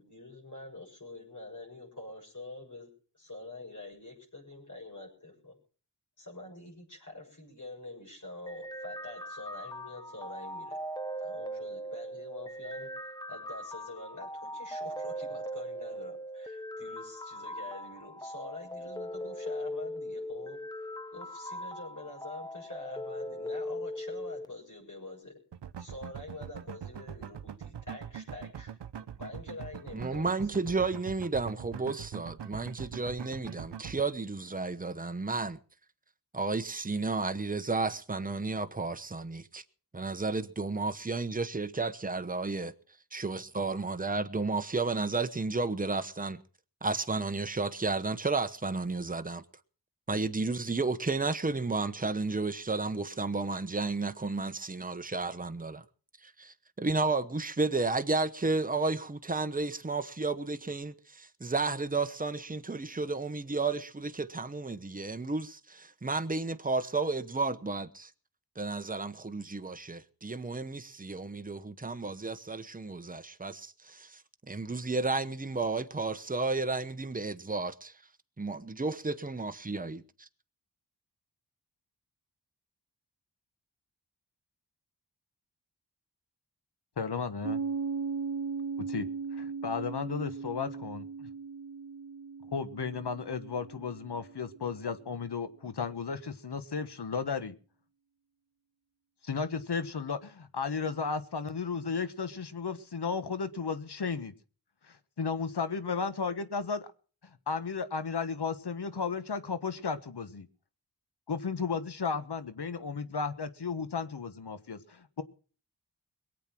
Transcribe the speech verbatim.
دیروز من و سهیل مدنی و پارسا به سارنگ رای یک دادیم نیومد دفاع. اصلا من دیگه هیچ حرفی دیگر رو نمیشنم، فقط سارنگ میاد سارنگ میره، تموم شده. بقیه مافیان از دست از من. نه تو که شورالی، باید کاری ندارم دیروز چیزا کردی بیرون. سارنگ دیروز به تو گفت شهروند دیگه، خب گفت سینا جان به نظرم تو شهروندی. نه آقا چرا باید بازی رو ببازه؟ سارنگ باید از بازی بره بیرون. هوتی تک تک من که رأی نمیدم. من که جایی نمیدم. خب استاد من که جایی نمیدم. کیا دیروز رأی دادن؟ من، آقای سینا، علیرضا اصفهانی یا پارسانیک. به نظر دو مافیا اینجا شرکت کرده آقای شوستار مادر؟ دو مافیا به نظرت اینجا بوده رفتن اصفهانی رو شات کردن؟ چرا اصفهانی رو زدم؟ من یه دیروز دیگه اوکی نشدیم با هم؟ چالش رو بهش دادم گفتم با من جنگ نکن، من سینا رو شهروند دارم. ببین آقا گوش بده، اگر که آقای هوتن رئیس مافیا بوده که این زهر داستانش اینطوری شده امیدیارش بوده که تمومه دیگه. امروز من بین پارسا و ادوارد باید به نظرم خروجی باشه دیگه، مهم نیست دیگه. امید و هوتن بازی از سرشون گذشت، پس امروز یه رأی میدیم با آقای پارسا، یه رأی میدیم به ادوارد. ما جفتتون مافیایید. تهران منه بوتی بعد من داداش صحبت کن. خب بین من و ادوارد تو بازی مافیاس، بازی از امید و هوتن گذشت که سینا سیف شد. لادری سینا که سیف شد. لا... علیرضا اصفهانی روز یک داشتش میگفت سینا و خودت تو بازی چینید. سینا موسوی به من تارگت نزد، امیر امیرعلی قاسمی رو کاور کرد، کاپوش کرد تو بازی، گفت این تو بازی شهرونده. بین امید وحدتی و هوتن تو بازی مافیاس.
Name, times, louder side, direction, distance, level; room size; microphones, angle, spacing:
voice 1, 0.0-5.5 6.2-10.8 11.2-12.9 13.3-20.8 21.1-25.3 25.8-28.7 29.2-30.4, left 2 dB, 45° left, 7.0 m, -46 dB
sound 1, 8.5-24.5, equal, 10° left, 0.7 m, -40 dB
sound 2, 25.5-34.0, right 8 dB, 75° right, 0.8 m, -42 dB
voice 2, 29.9-35.6 36.3-39.6 39.9-42.7 43.1-46.4 46.8-49.4 50.1-55.8 56.2-68.1 68.6-74.2 74.5-77.9 78.4-80.3, right 3 dB, 20° right, 1.0 m, -32 dB
voice 3, 87.0-87.6 88.8-89.1 89.3-91.3 92.5-97.5 99.2-104.3 104.9-106.9 107.2-110.5 111.3-115.2, left 5 dB, 70° left, 1.4 m, -34 dB
Piano, 87.4-94.7, right 5 dB, 50° right, 1.5 m, -38 dB
22.0 x 8.5 x 6.0 m
wide cardioid pair, 65°, 42 cm